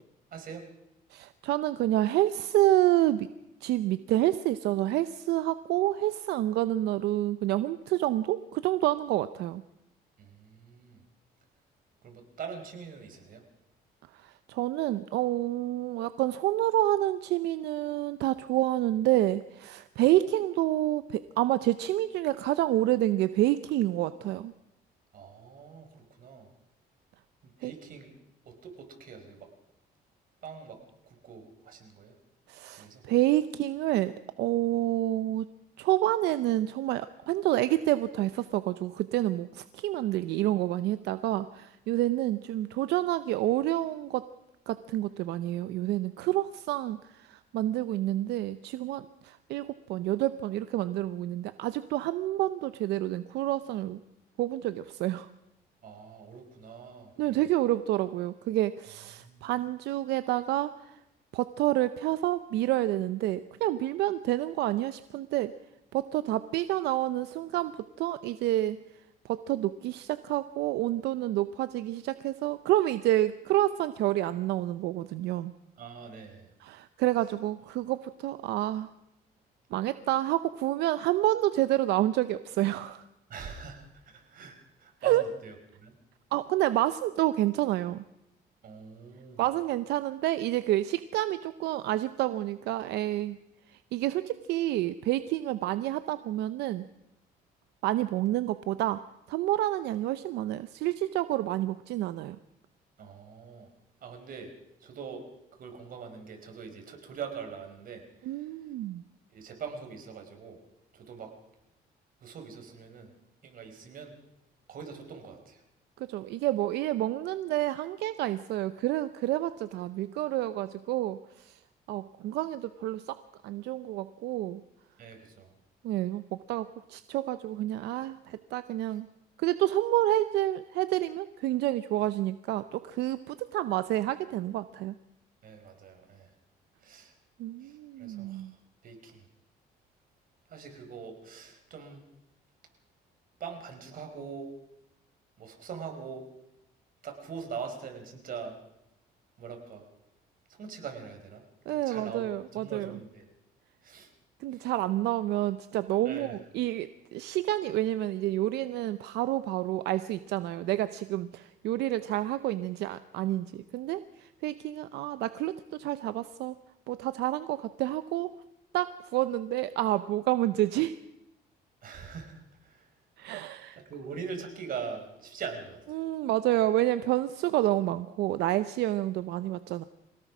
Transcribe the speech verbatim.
아세요? 저는 그냥 헬스, 미- 집 밑에 헬스 있어서 헬스하고 헬스 안 가는 날은 그냥 홈트 정도? 그 정도 하는 것 같아요. 음, 그럼 뭐 다른 취미는 있으세요? 저는, 어, 약간 손으로 하는 취미는 다 좋아하는데, 베이킹도 베- 아마 제 취미 중에 가장 오래된 게 베이킹인 것 같아요. 아, 그렇구나. 베이- 베이킹 어떠, 어떻게 하세요? 막 빵 막 굽고 하시는 거예요? 집에서? 베이킹을, 어, 초반에는 정말 완전 아기 때부터 했었어가지고, 그때는 뭐 쿠키 만들기 이런 거 많이 했다가, 요새는 좀 도전하기 어려운 것 같은 것들 많이 해요. 요새는 크로상 만들고 있는데, 지금 한 일곱 번, 여덟 번 이렇게 만들어 보고 있는데, 아직도 한 번도 제대로 된 크로상을 구워본 적이 없어요. 아, 어렵구나. 근데 되게 어렵더라고요. 그게 음, 반죽에다가 버터를 펴서 밀어야 되는데 그냥 밀면 되는 거 아니야 싶은데 버터 다 삐져나오는 순간부터 이제 버터 녹기 시작하고 온도는 높아지기 시작해서 그러면 이제 크루아상 결이 안 나오는 거거든요. 아, 네. 그래가지고 그것부터 아 망했다 하고 구우면 한 번도 제대로 나온 적이 없어요. 맛은 어때요, 그러면? 아 근데 맛은 또 괜찮아요. 오, 맛은 괜찮은데 이제 그 식감이 조금 아쉽다 보니까 에이 이게 솔직히 베이킹을 많이 하다 보면은 많이 먹는 것보다 선물하는 양이 훨씬 많아요. 실질적으로 많이 먹진 않아요. 어. 아, 근데 저도 그걸 공감하는 게 저도 이제 조- 조리학과를 나왔는데 음. 이제 제빵 수업이 있어가지고 저도 막 그 수업 있었으면은 뭔가 있으면 거기서 줬던 것 같아요. 그죠. 이게 뭐, 이게 먹는데 한계가 있어요. 그래, 그래봤자 다 밀가루여가지고, 아, 건강에도 별로 썩 안 좋은 것 같고, 네, 그죠. 네, 막 먹다가 꼭 지쳐가지고 그냥, 아, 됐다, 그냥. 근데 또 선물해드, 해드리면 굉장히 좋아하시니까 또 그 뿌듯한 맛에 하게 되는 것 같아요. 네, 맞아요. 네. 그래서 하, 음. 베이킹 사실 그거 좀 빵 반죽하고 뭐 숙성하고 딱 구워서 나왔을 때는 진짜 뭐랄까 성취감이라 해야 되나? 딱 네, 잘 나오면 맞아요, 정말 맞아요. 좋은데. 근데 잘 안 나오면 진짜 너무 네, 이 시간이 왜냐면 이제 요리는 바로바로 알 수 있잖아요. 내가 지금 요리를 잘 하고 있는지 아, 아닌지. 근데 베이킹은 아, 나 글루텐도 잘 잡았어. 뭐 다 잘한 것 같아 하고 딱 구웠는데 아, 뭐가 문제지? 그 원인을 찾기가 쉽지 않은 것 같아요. 음, 맞아요. 왜냐면 변수가 너무 많고 날씨 영향도 많이 받잖아.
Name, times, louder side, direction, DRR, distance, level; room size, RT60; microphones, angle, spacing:
voice 1, 0.3-0.6 10.2-11.0 12.0-13.4 25.1-26.5 27.4-28.1 28.4-29.5 30.4-30.8 31.0-32.1 32.7-33.0 55.8-57.5 59.2-59.4 75.8-76.5 83.3-85.9 88.6-89.4 103.0-103.7 104.0-104.5 104.8-105.2 105.6-108.5 109.3-110.6 110.9-111.3 112.2-113.1 113.4-114.2 114.7-115.6 125.0-125.5 135.4-136.3 136.8-137.1 137.6-138.5 138.8-139.3 140.5-142.0 143.4-144.5 145.4-146.2 147.0-148.5 149.4-149.8 150.5-151.4 151.7-152.3 152.5-153.3 153.8-154.1 154.5-154.6 156.0-156.3 171.8-172.9 173.2-173.4 173.7-176.0, right 6 dB, 55° right, 5 dB, 4.6 m, -43 dB
voice 2, 1.1-3.3 3.6-9.6 14.1-24.5 27.6-27.7 32.5-35.5 35.8-44.3 44.7-54.0 54.4-55.3 57.2-61.0 61.3-65.5 65.9-68.8 69.2-75.5 76.6-78.9 79.7-83.0 85.0-85.3 86.3-88.0 89.4-93.4 93.7-96.8 97.8-102.4 108.2-109.0 116.0-121.6 121.9-123.2 123.4-124.6 125.8-129.1 129.4-134.9 137.4-138.5 151.7-152.9 154.4-166.5 166.9-168.3 168.7-171.0 173.2-173.8 175.9-179.8, right 15 dB, 85° right, 13 dB, 0.7 m, -28 dB
24.5 x 17.5 x 6.1 m, 0.87 s
cardioid pair, 105°, 17 cm